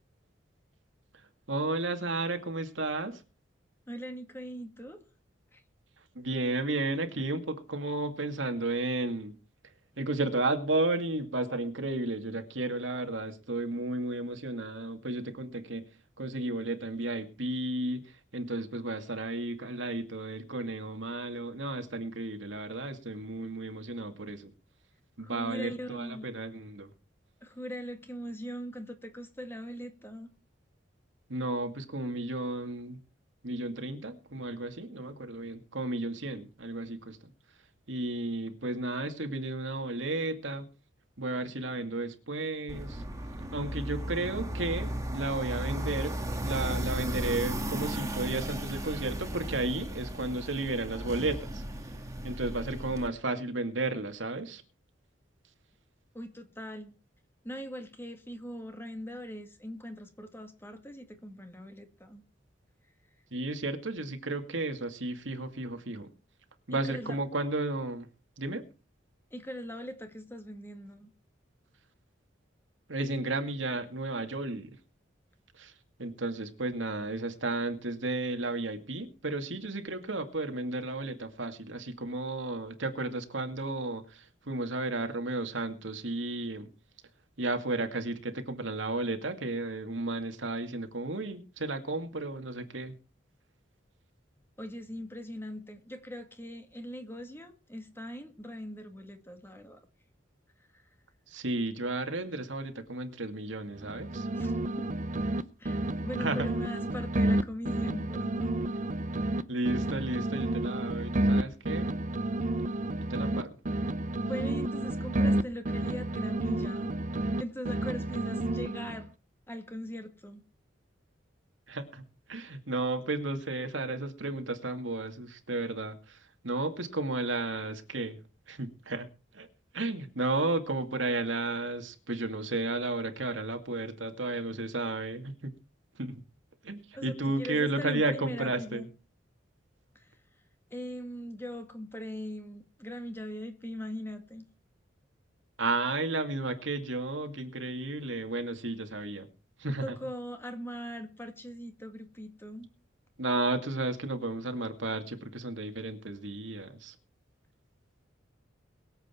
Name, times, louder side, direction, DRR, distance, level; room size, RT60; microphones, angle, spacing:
voice 1, 1.5-3.2 6.2-9.4 10.0-15.9 16.2-24.5 25.2-26.9 31.3-33.0 33.4-37.2 37.9-40.7 41.2-43.0 43.5-51.6 52.2-54.6 63.3-66.1 66.7-68.1 68.4-68.7 72.9-74.8 75.6-75.7 76.0-86.7 87.4-92.9 101.3-104.3 106.2-106.5 109.5-111.9 113.0-113.6 121.7-122.0 122.3-126.2 126.4-128.2 128.5-129.1 129.3-129.5 129.7-135.5 136.0-136.2 136.6-138.9 145.6-149.3 149.6-149.9 153.2-156.9, right 2 dB, 80° right, 6 dB, 2.3 m, -33 dB
voice 2, 3.9-5.0 5.5-5.6 25.2-26.3 27.4-30.3 56.1-56.9 57.4-62.2 66.7-67.2 69.3-71.1 94.6-99.8 100.7-100.9 104.3-104.9 105.6-105.8 106.0-108.6 114.2-116.9 117.4-119.1 119.5-120.4 136.9-138.9 139.9-140.2 140.7-144.4 149.8-152.7, equal, 10° left, 6 dB, 2.0 m, -41 dB
Semi without trailer, 42.7-53.1, right 1 dB, 15° right, 1.8 m, -35 dB
sound 1, 103.7-105.4 105.7-109.4 109.7-113.4 113.7-117.4 117.7-119.1, right 1 dB, 40° right, 0.7 m, -30 dB
22.5 x 8.2 x 4.5 m, 0.33 s
head